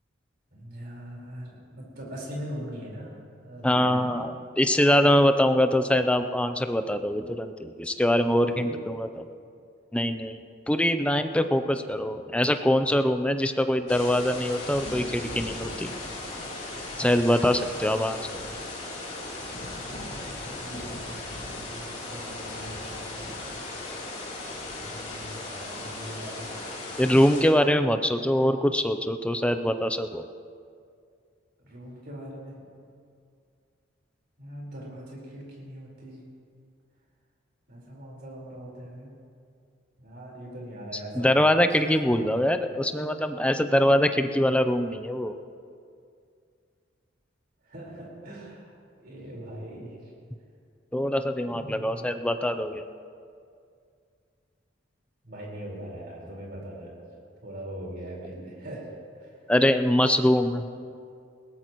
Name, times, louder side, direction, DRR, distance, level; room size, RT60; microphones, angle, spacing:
voice 1, 0.5-4.1 8.5-8.8 20.1-23.4 24.7-26.8 31.6-32.6 34.4-36.2 37.7-39.1 40.0-41.5 42.0-42.3 47.6-48.7 49.0-50.1 51.4-52.1 55.2-57.0 57.4-58.8 59.1-59.4, equal, 55° right, -4 dB, 4.6 m, -41 dB
voice 2, 3.6-9.2 9.9-10.4 10.7-15.9 17.0-18.2 27.0-30.2 41.2-45.4 50.9-52.8 59.5-60.7, left 1 dB, 5° left, 8 dB, 0.5 m, -23 dB
sound 1, 13.9-27.4, left 2 dB, 35° left, 3.4 m, -37 dB
20.5 x 18.0 x 3.1 m, 2.3 s
head